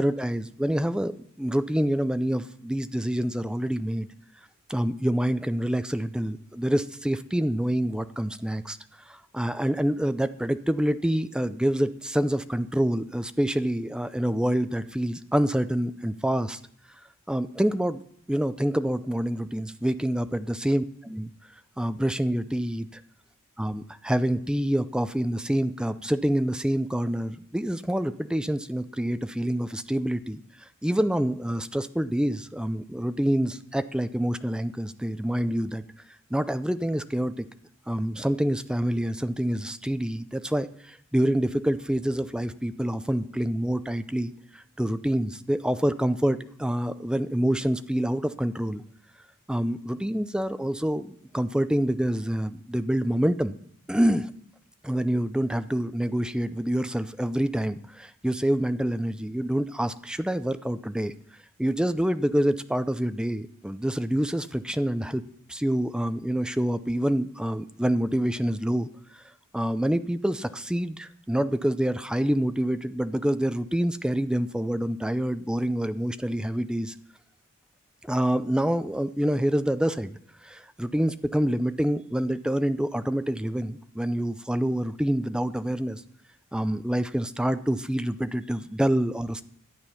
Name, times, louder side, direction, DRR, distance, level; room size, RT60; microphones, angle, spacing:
voice 1, 0.0-4.1 4.7-8.8 9.1-16.6 17.3-18.0 18.3-21.3 21.8-22.9 23.6-30.4 30.8-35.8 36.3-37.5 37.9-48.8 49.5-53.5 53.9-54.3 54.8-61.1 61.6-65.2 65.5-68.9 69.1-69.2 69.5-76.9 78.0-80.2 80.4-86.0 86.5-89.4, right 1 dB, 5° right, 12 dB, 0.4 m, -27 dB
12.5 x 8.7 x 5.7 m, 0.64 s
head